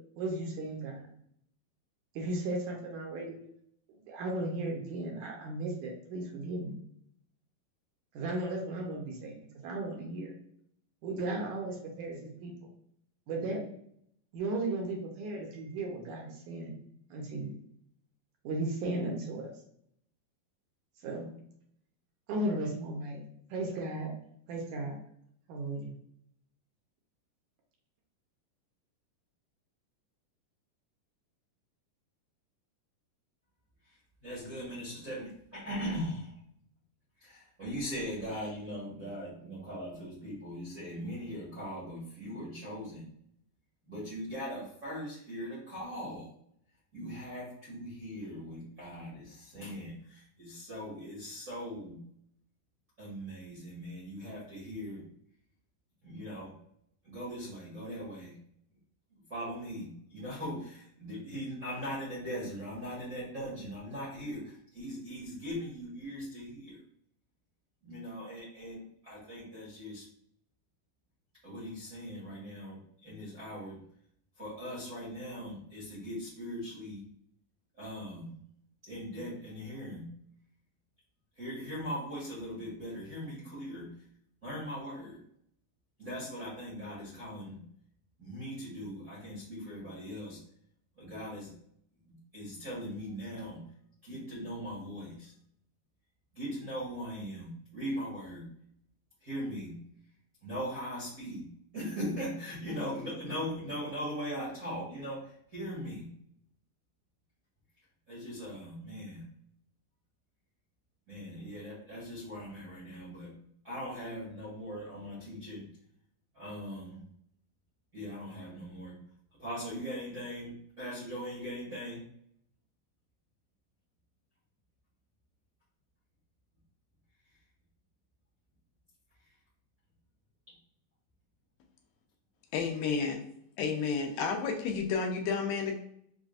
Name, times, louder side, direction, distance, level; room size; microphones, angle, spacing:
voice 1, 0.2-1.1 2.2-3.4 3.9-6.8 8.1-10.3 11.0-12.5 13.3-13.6 14.3-16.8 17.1-17.5 18.4-19.5 21.0-21.3 22.3-23.2 23.5-24.1 24.5-25.0 25.5-25.9, right 2 dB, 75° right, 2.0 m, -35 dB
voice 2, 33.8-36.3 37.2-43.1 43.9-46.3 46.9-52.0 53.0-55.1 56.0-56.6 57.0-58.4 59.3-66.8 67.8-70.0 71.4-73.8 74.4-77.0 77.7-78.3 78.9-80.1 81.4-83.9 84.4-85.2 86.0-87.6 88.2-90.4 90.9-91.5 92.1-93.7 94.0-95.3 96.3-98.5 99.2-99.8 100.4-101.5 101.7-106.1 108.1-109.2 111.1-113.4 113.6-115.7 116.3-117.0 117.9-119.0 119.4-122.0, equal, 50° right, 1.0 m, -40 dB
voice 3, 132.5-133.2 133.6-135.8, left 5 dB, 90° left, 2.4 m, -31 dB
6.2 x 2.3 x 2.4 m
omnidirectional pair, 3.9 m